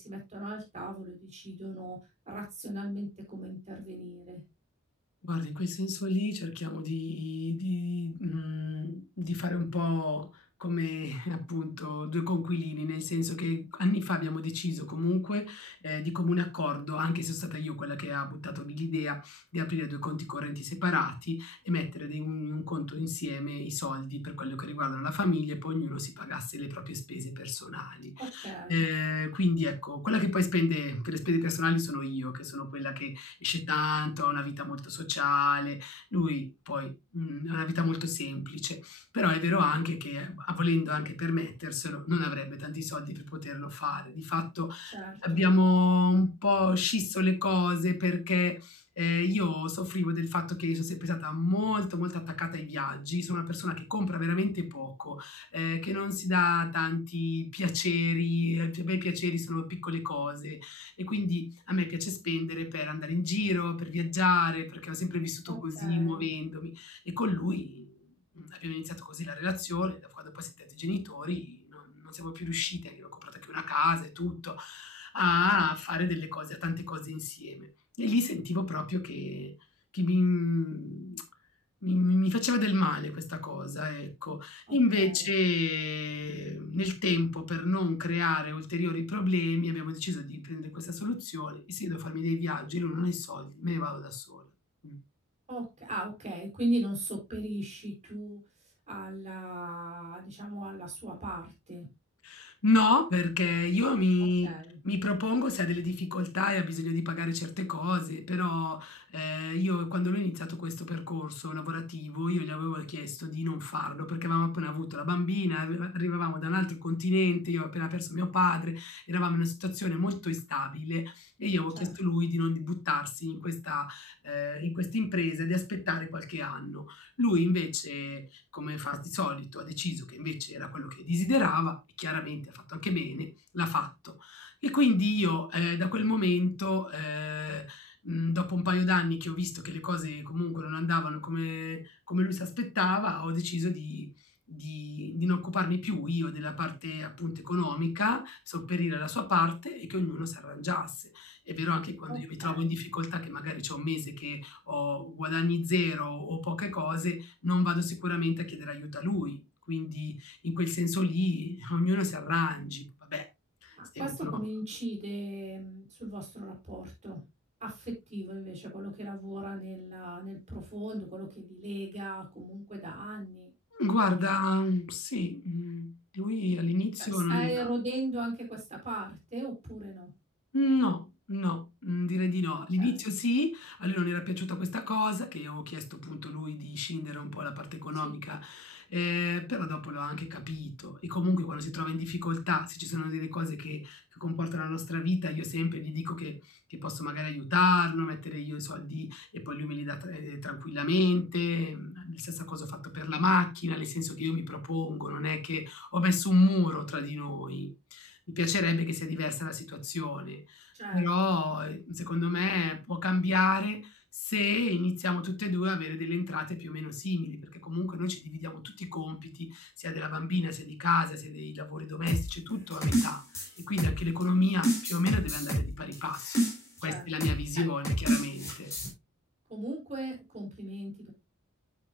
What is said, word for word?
si mettono al tavolo e decidono razionalmente come intervenire. Guarda, in quel senso lì cerchiamo di, di, mh, di fare un po' come appunto due conquilini, nel senso che anni fa abbiamo deciso comunque eh, di comune accordo, anche se sono stata io quella che ha buttato lì l'idea di aprire due conti correnti separati e mettere in un, un conto insieme i soldi per quello che riguardano la famiglia e poi ognuno si pagasse le proprie spese personali. Okay. Eh, quindi ecco, quella che poi spende per le spese personali sono io, che sono quella che esce tanto, ha una vita molto sociale, lui poi mh, ha una vita molto semplice, però è vero anche che volendo anche permetterselo, non avrebbe tanti soldi per poterlo fare. Di fatto certo. Abbiamo un po' scisso le cose perché eh, io soffrivo del fatto che sono sempre stata molto molto attaccata ai viaggi, sono una persona che compra veramente poco, eh, che non si dà tanti piaceri, i miei piaceri sono piccole cose e quindi a me piace spendere per andare in giro, per viaggiare, perché ho sempre vissuto okay. così, muovendomi, e con lui abbiamo iniziato così la relazione, da quando poi siamo diventati genitori non, non siamo più riusciti, abbiamo comprato anche una casa e tutto, a fare delle cose, a tante cose insieme. E lì sentivo proprio che, che mi, mi, mi faceva del male questa cosa, ecco. Invece nel tempo, per non creare ulteriori problemi, abbiamo deciso di prendere questa soluzione, e se io devo farmi dei viaggi, lui non ha i soldi, me ne vado da sola. Mm. Ok, ah, ok, quindi non sopperisci tu alla, diciamo, alla sua parte. No, perché io mi, Ok, mi propongo se ha delle difficoltà e ha bisogno di pagare certe cose, però eh, io quando lui ha iniziato questo percorso lavorativo, io gli avevo chiesto di non farlo perché avevamo appena avuto la bambina, aveva- arrivavamo da un altro continente, io ho appena perso mio padre, eravamo in una situazione molto instabile e io avevo chiesto a certo, lui di non di buttarsi in questa, eh, in questa impresa, di aspettare qualche anno. Lui invece, come fa di solito, ha deciso che invece era quello che desiderava e chiaramente ha fatto anche bene, l'ha fatto. E quindi io eh, da quel momento, eh, mh, dopo un paio d'anni che ho visto che le cose comunque non andavano come, come lui si aspettava, ho deciso di, di, di non occuparmi più io della parte appunto economica, sopperire la sua parte e che ognuno si arrangiasse. È vero anche quando io mi trovo in ok, difficoltà, che magari c'è un mese che ho guadagni zero o poche cose, non vado sicuramente a chiedere aiuto a lui. Quindi in quel senso lì ognuno si arrangi. Vabbè, ma stiamo questo come però. incide mh, sul vostro rapporto affettivo invece, quello che lavora nel, nel profondo, quello che vi lega comunque da anni? Guarda, sì, mm, lui Cioè, all'inizio sta non... erodendo anche questa parte oppure no? No, no, mm, direi di no. Ok, All'inizio sì, a lui non era piaciuta questa cosa, che io avevo chiesto appunto lui di scindere un po' la parte sì, economica, eh, però dopo l'ho anche capito. E comunque quando si trova in difficoltà, se ci sono delle cose che, che comportano la nostra vita, io sempre gli dico che, che posso magari aiutarlo, mettere io i soldi e poi lui me li dà tra- eh, tranquillamente. La stessa cosa ho fatto per la macchina, nel senso che io mi propongo, non è che ho messo un muro tra di noi. Mi piacerebbe che sia diversa la situazione, certo, però eh, secondo me può cambiare se iniziamo tutte e due a avere delle entrate più o meno simili, perché comunque noi ci dividiamo tutti i compiti, sia della bambina, sia di casa, sia dei lavori domestici, tutto a metà, e quindi anche l'economia più o meno deve andare di pari passo. Questa è la certo. mia Eh, visione, chiaramente. Comunque complimenti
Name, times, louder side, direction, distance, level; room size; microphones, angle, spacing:
voice 1, 0.0-2.0 2.3-4.4 28.2-28.8 44.9-45.5 65.5-66.3 75.6-75.7 84.7-85.3 95.5-98.4 98.9-101.9 104.4-104.8 121.7-121.9 152.1-152.7 163.8-167.2 167.6-173.5 174.0-174.4 177.0-180.1 182.5-183.1 188.0-188.2 210.7-211.3 226.9-227.1 227.6-227.7 229.5-231.1, right 1 dB, 35° right, 4.3 m, -38 dB
voice 2, 5.2-10.3 10.6-67.9 68.3-77.7 78.0-79.5 79.9-81.2 81.8-94.4 94.8-95.0 102.2-104.5 104.8-133.3 133.5-144.1 144.5-150.9 151.1-159.4 159.7-163.2 163.6-164.3 173.7-177.7 180.5-196.4 196.7-213.8 214.2-226.4 226.8-228.7, left 3 dB, 90° left, 1.6 m, -31 dB
sound 1, 222.1-224.2 224.6-226.8 227.2-227.5 227.8-228.9, right 1 dB, 15° left, 4.0 m, -29 dB
9.1 x 8.2 x 2.6 m
head